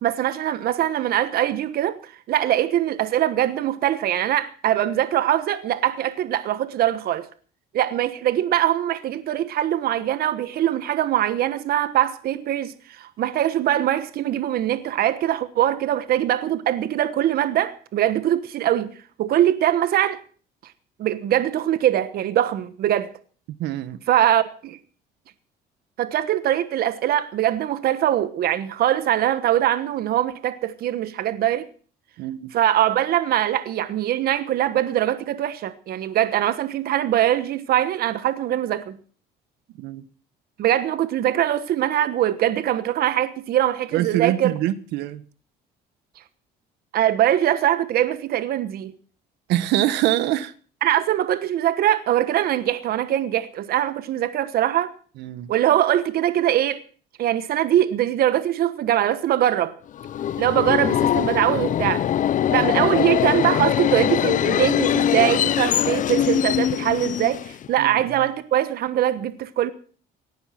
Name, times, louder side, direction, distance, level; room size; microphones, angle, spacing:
voice 1, 0.0-7.3 7.7-18.9 19.2-20.2 21.0-23.1 24.1-24.8 26.0-31.7 32.5-39.0 40.6-44.5 46.9-48.9 50.8-54.9 55.5-56.8 57.2-59.7 60.4-62.0 62.5-69.7, right 12 dB, 65° right, 1.2 m, -22 dB
voice 2, 23.6-24.0 32.2-32.5 39.8-40.0 43.9-45.2 49.5-50.5 55.2-55.5 67.8-68.1, right 13 dB, 85° right, 1.3 m, -24 dB
Subway metro underground, 59.9-67.7, left 10 dB, 50° left, 0.7 m, -22 dB
18.5 x 11.0 x 5.9 m
cardioid pair, 110°, 17 cm